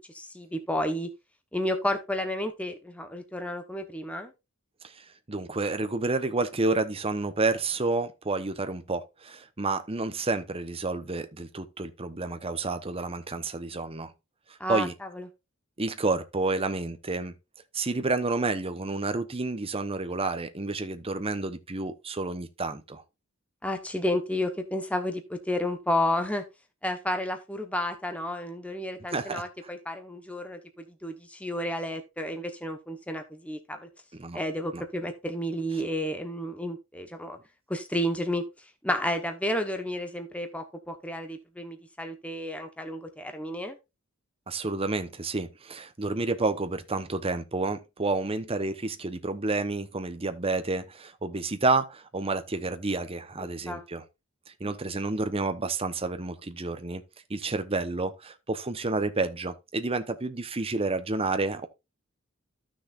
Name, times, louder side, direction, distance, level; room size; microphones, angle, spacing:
voice 1, 0.1-1.1 1.5-4.3 14.6-15.3 23.6-26.4 26.8-33.9 34.3-37.4 37.7-38.4 38.8-43.8 53.7-53.8 54.6-54.7, left 1 dB, 5° left, 1.1 m, -31 dB
voice 2, 4.8-14.1 14.5-14.9 15.8-17.3 17.7-23.0 29.1-29.4 34.1-34.4 34.7-34.8 44.5-54.0 54.5-57.0 57.3-61.7, right 3 dB, 25° right, 0.9 m, -30 dB
14.0 x 6.3 x 2.5 m
head